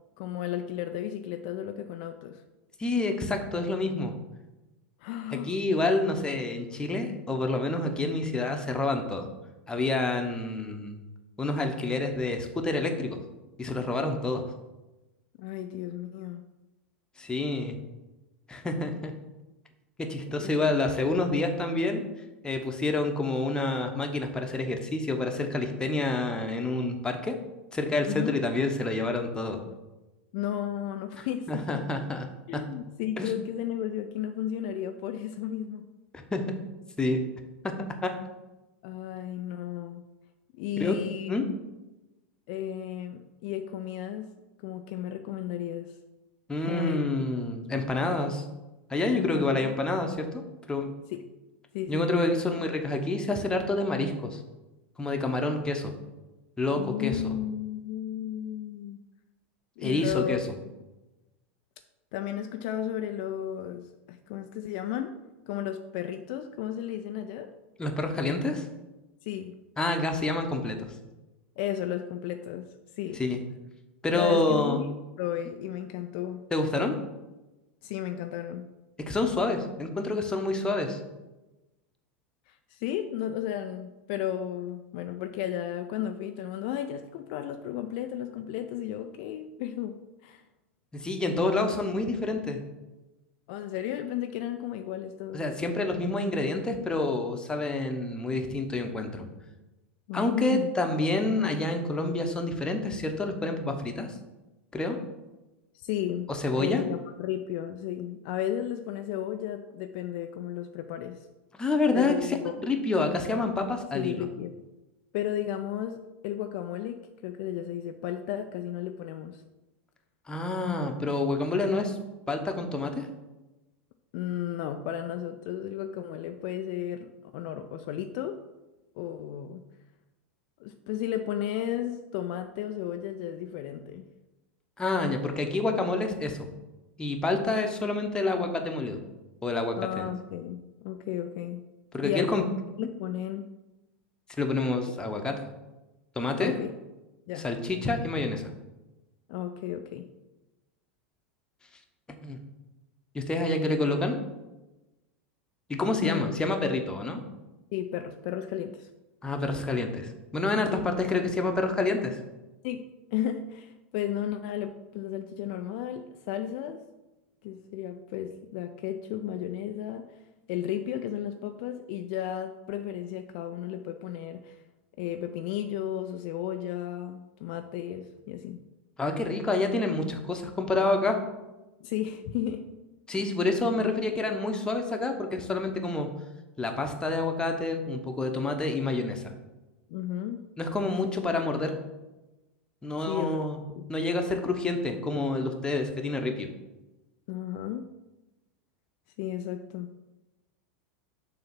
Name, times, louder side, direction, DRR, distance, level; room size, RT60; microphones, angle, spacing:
voice 1, 0.2-2.4 5.0-5.5 15.4-16.4 20.3-20.7 28.1-28.4 30.3-31.8 32.5-35.9 38.8-40.0 40.5-41.3 42.5-44.3 44.6-46.0 46.6-47.0 49.1-49.8 51.1-51.2 51.7-52.4 56.7-59.0 59.8-60.4 62.1-65.1 65.5-67.5 69.2-69.5 71.6-72.7 73.0-73.2 74.1-76.4 77.8-78.7 82.5-90.4 91.3-91.5 93.5-95.5 100.1-100.7 105.7-106.3 106.6-111.3 111.9-112.6 113.9-114.5 115.1-119.4 124.1-128.4 129.0-129.6 130.6-134.1 139.8-141.6 142.0-142.5 142.8-143.5 146.4-146.7 147.3-147.6 149.3-150.1 156.0-156.8 157.7-158.9 160.7-160.8 162.6-166.8 167.4-170.2 170.5-174.6 175.0-178.6 181.8-182.8 183.1-183.3 183.8-183.9 189.9-190.5 193.0-193.4 193.7-193.9 197.3-197.9 199.2-199.9, left 11 dB, 50° left, 7 dB, 0.4 m, -34 dB
voice 2, 2.8-4.1 5.3-9.3 9.7-11.0 11.4-13.2 13.6-14.4 17.2-17.7 18.5-19.1 20.1-22.0 22.4-27.4 27.7-29.6 31.2-32.3 33.2-33.3 36.1-36.4 37.0-37.2 37.6-37.7 38.0-38.1 40.8-41.0 41.3-41.4 46.5-48.4 48.9-50.4 50.7-50.9 51.9-54.4 55.0-55.9 56.6-57.3 59.8-60.4 67.8-68.7 69.8-70.9 73.1-73.4 74.0-74.8 76.5-77.0 79.1-81.0 90.9-92.6 95.3-99.2 100.1-104.1 104.7-105.0 106.3-106.8 111.6-112.4 112.6-114.1 120.3-122.0 122.3-123.1 134.8-136.4 137.0-139.0 139.4-140.1 141.9-142.4 144.4-145.4 146.2-146.5 147.4-148.4 152.2-152.4 153.1-154.2 155.7-157.2 159.2-162.2 179.0-181.2 183.1-186.1 186.6-189.2 190.6-191.8 192.8-193.6 193.9-196.5, left 2 dB, 10° left, 4 dB, 0.8 m, -28 dB
6.8 x 2.9 x 5.8 m, 1.1 s
figure-of-eight pair, 85°, 7 cm